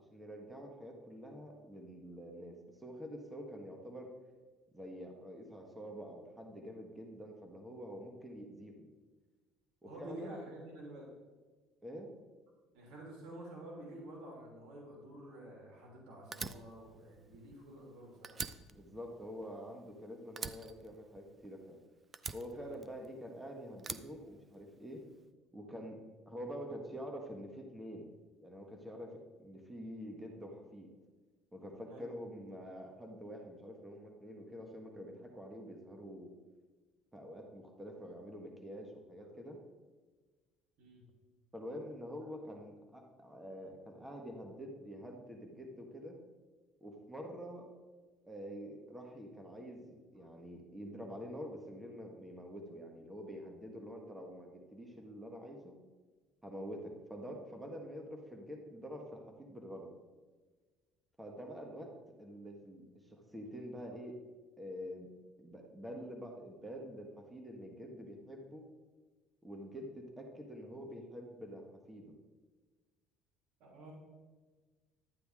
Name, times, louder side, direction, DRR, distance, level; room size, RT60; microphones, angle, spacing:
voice 1, 0.1-4.1 4.7-8.9 9.8-10.4 11.8-12.1 18.7-21.8 22.3-25.0 25.5-26.0 26.3-28.1 28.4-30.9 31.5-36.3 37.1-39.6 41.5-46.2 46.8-47.7 48.2-55.7 56.4-59.9 61.2-64.2 64.6-65.1 65.4-68.7 69.4-72.1, equal, 10° right, 2 dB, 1.5 m, -47 dB
voice 2, 9.9-11.1 12.7-18.4 22.5-22.8 31.9-32.1 40.8-41.0 73.6-73.9, right 1 dB, 75° right, -2 dB, 3.0 m, -49 dB
Fire, 16.3-17.9 18.2-20.0 20.4-21.7 22.1-23.3 23.8-25.0, right 5 dB, 30° right, 0.5 m, -45 dB
12.0 x 9.1 x 3.7 m, 1.4 s
cardioid pair, 115°, 0 cm